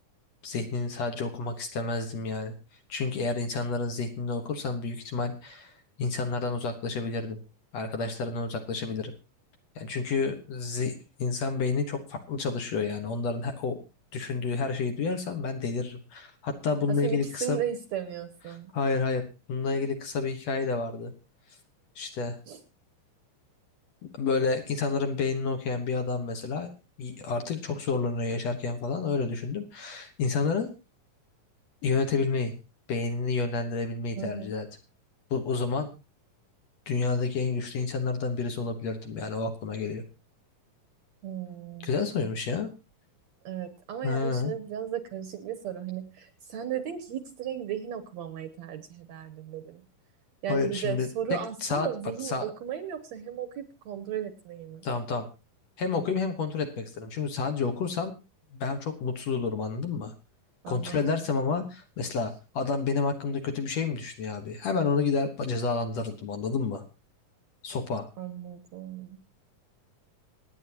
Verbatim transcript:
Zihnini sadece okumak istemezdim yani. Çünkü eğer insanların zihnini okursam büyük ihtimal insanlardan uzaklaşabilirdim. Arkadaşlarımdan uzaklaşabilirim. Yani çünkü zi- insan beyni çok farklı çalışıyor yani. Onların her, o düşündüğü her şeyi duyarsam ben deliririm. Hatta Ha, bununla sen ilgili ikisini kısa... de istemiyorsun. Hayır hayır. Bununla ilgili kısa bir hikaye de vardı. İşte böyle insanların beynini okuyan bir adam mesela artık çok zorlanıyor yaşarken falan öyle düşündüm. İnsanların yönetebilmeyi, beynini yönlendirebilmeyi tercih Hmm. ederdim. Bu, o zaman dünyadaki en güçlü insanlardan birisi olabilirdim yani o aklıma geliyor. Hmm. Güzel soruymuş ya. Evet ama yani Ha. şimdi biraz da karışık bir soru. Hani sen dedin ki hiç direkt zihin okumamayı tercih ederdim dedin. Yani Hayır bir de şimdi soru tek aslında saat bak zihin saat okumayı mı yoksa hem okuyup kontrol etmeyi mi? tamam tamam. Hem okuyayım hem kontrol etmek isterim. Çünkü sadece okursam ben çok mutsuz olurum anladın mı? Kontrol Anladım. edersem ama mesela adam benim hakkımda kötü bir şey mi düşünüyor abi? Hemen onu gider cezalandırırdım anladın mı? Sopa. Anladım.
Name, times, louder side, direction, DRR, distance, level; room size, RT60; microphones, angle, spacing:
voice 1, 0.4-2.5 2.9-5.7 6.0-7.4 7.7-9.1 9.8-13.8 14.1-17.6 18.5-21.1 22.0-22.4 24.0-26.7 27.0-30.7 31.8-32.5 32.9-34.7 35.3-35.9 36.9-40.0 41.8-42.7 44.0-44.5 50.5-51.9 52.2-52.5 54.8-55.3 55.8-58.1 58.5-60.1 60.7-66.8 67.6-68.1, left 4 dB, 60° left, 6 dB, 2.2 m, -30 dB
voice 2, 16.9-18.7 22.5-22.6 34.2-34.5 41.2-42.0 43.5-49.8 50.4-54.9 60.6-61.2 68.2-69.2, right 10 dB, 65° right, 9 dB, 1.9 m, -35 dB
26.5 x 9.3 x 2.9 m, 0.29 s
omnidirectional pair, 4.0 m